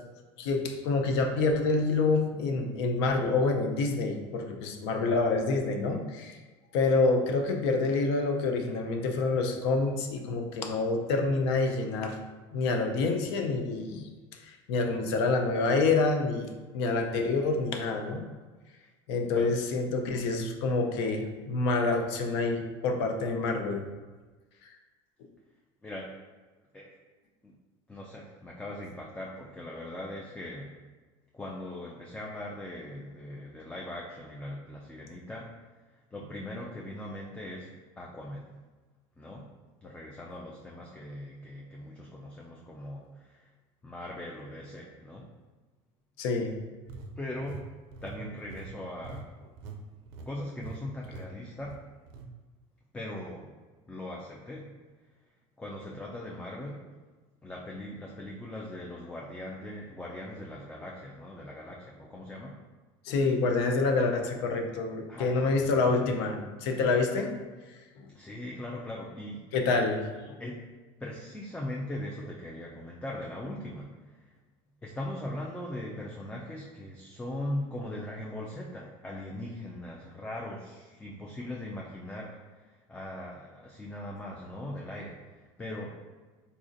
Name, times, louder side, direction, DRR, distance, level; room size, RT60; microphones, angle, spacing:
voice 1, 0.4-6.4 6.7-12.2 12.5-14.1 14.4-18.2 19.1-23.8 46.2-46.5 63.0-67.3 68.0-68.1 69.5-70.3, left 3 dB, 80° left, 4 dB, 0.6 m, -27 dB
voice 2, 25.8-26.1 26.7-26.9 27.4-27.5 27.9-30.7 31.3-35.5 36.1-38.5 39.2-39.5 39.8-43.5 43.8-45.3 47.2-47.6 48.0-49.3 50.3-51.8 52.9-53.5 53.9-54.7 55.6-56.8 57.4-62.6 65.1-66.0 68.1-69.4 70.4-70.7 71.0-74.3 74.8-86.0, left 1 dB, 10° left, -2 dB, 0.4 m, -40 dB
sound 1, 46.9-49.8 50.1-50.3 50.6-50.8 51.1-51.3 51.6-52.3, right 4 dB, 80° right, 0.4 m, -44 dB
4.1 x 2.4 x 2.6 m, 1.3 s
supercardioid pair, 115°, 13 cm